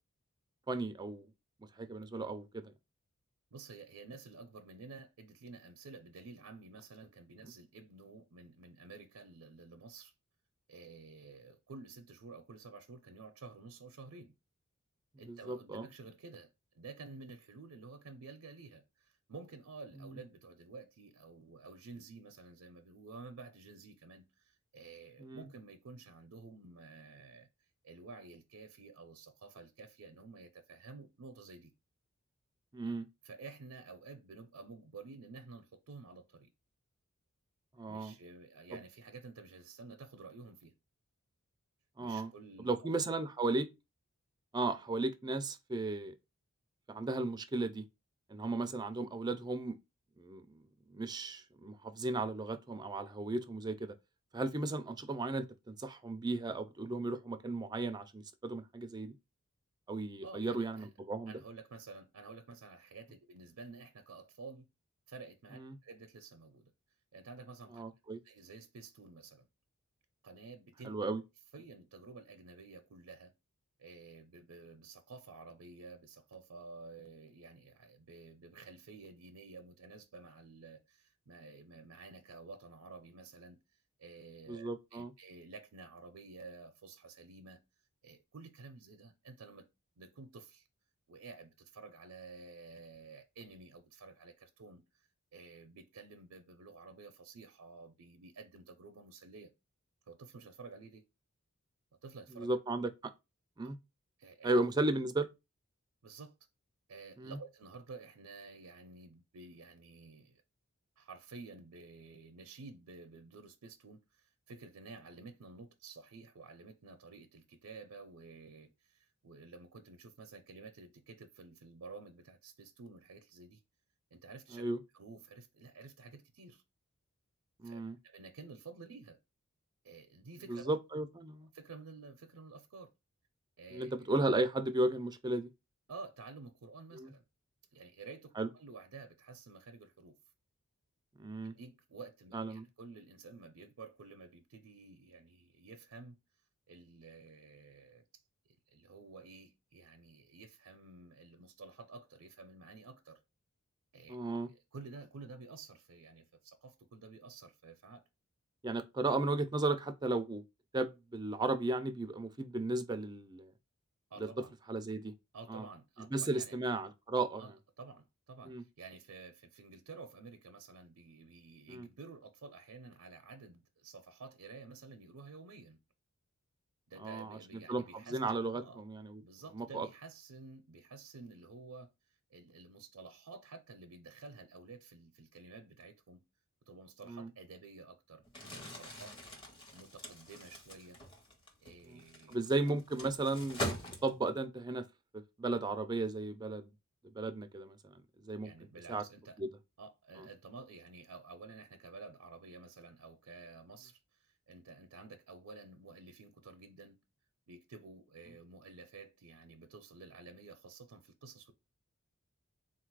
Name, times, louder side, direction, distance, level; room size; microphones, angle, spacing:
voice 1, 0.7-1.3 1.8-2.6 15.3-15.9 25.2-25.4 32.7-33.1 37.8-38.1 42.0-42.3 42.6-43.7 44.5-46.1 46.9-47.8 48.3-49.8 50.2-50.5 50.9-53.9 54.3-59.1 59.9-61.3 65.6-65.8 67.7-68.2 70.8-71.2 84.5-85.1 102.4-103.1 103.6-103.8 104.4-105.3 107.2-107.4 124.5-124.8 127.6-128.0 130.5-131.5 133.7-135.5 136.9-137.1 138.4-138.5 141.2-141.5 142.3-142.7 154.1-154.5 158.6-160.4 160.7-163.5 164.2-164.3 164.7-165.1 165.5-165.7 166.1-167.5 168.5-168.6 171.7-171.9 177.0-177.4 177.7-179.2 179.5-179.9 187.1-187.3 191.9-192.0 192.3-193.6 194.0-194.8 195.1-196.7 197.1-197.9 198.2-198.5 198.9-199.0 199.4-199.5 200.2-200.3, right 2 dB, 20° right, 0.3 m, -35 dB
voice 2, 3.5-10.1 10.7-14.3 15.2-27.5 27.8-31.7 33.2-36.5 37.9-40.7 42.0-42.9 60.2-60.9 61.3-64.7 65.1-66.7 67.1-67.8 68.2-69.5 70.2-71.0 71.5-73.3 73.8-83.6 84.0-87.6 88.0-89.7 90.0-90.7 91.1-99.5 100.1-101.0 102.0-102.5 103.6-103.7 104.2-104.5 106.0-106.3 106.9-110.4 111.0-123.6 124.1-124.6 124.9-126.6 127.6-129.2 129.8-131.0 131.5-132.9 133.6-133.9 135.9-137.2 137.7-140.1 141.5-146.2 146.7-148.0 148.7-153.2 153.9-154.2 154.5-158.0 164.1-164.5 165.3-166.6 167.4-175.8 176.9-178.8 179.2-186.2 186.7-189.2 189.7-191.0 191.6-192.4 198.4-199.4 199.8-207.0 207.5-211.5, right 4 dB, 90° right, 0.5 m, -52 dB
Crumpling crinkling, 188.3-194.5, equal, 25° left, 0.8 m, -43 dB
3.8 x 2.4 x 4.6 m
head